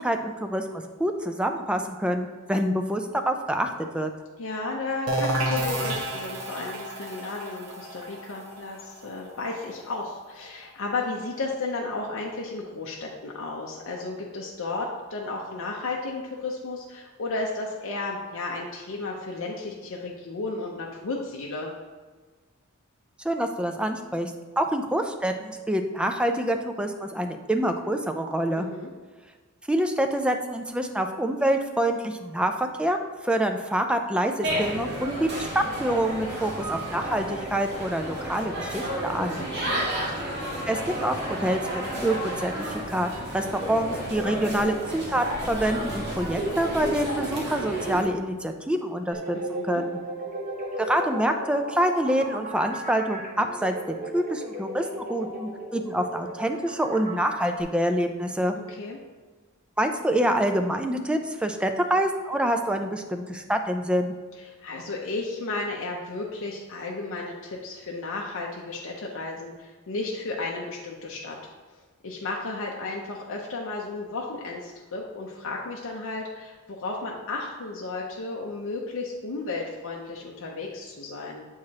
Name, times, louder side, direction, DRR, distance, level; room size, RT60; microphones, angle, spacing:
voice 1, 0.0-4.1 23.2-28.7 29.7-32.5 32.8-33.0 33.2-39.4 40.7-50.0 50.9-58.6 59.8-64.1, right 1 dB, 5° right, 5 dB, 0.3 m, -26 dB
voice 2, 4.4-21.7 28.6-28.9 39.4-39.9 49.3-49.8 58.7-59.0 64.3-71.4 72.0-81.5, left 3 dB, 65° left, -1 dB, 0.6 m, -33 dB
sound 1, 5.1-10.6, right 1 dB, 90° right, 0.9 m, -31 dB
sound 2, 34.4-48.0, right 1 dB, 50° right, 1.6 m, -32 dB
sound 3, 49.1-57.6, right 2 dB, 35° right, 1.1 m, -35 dB
7.1 x 4.8 x 2.8 m, 1.4 s
head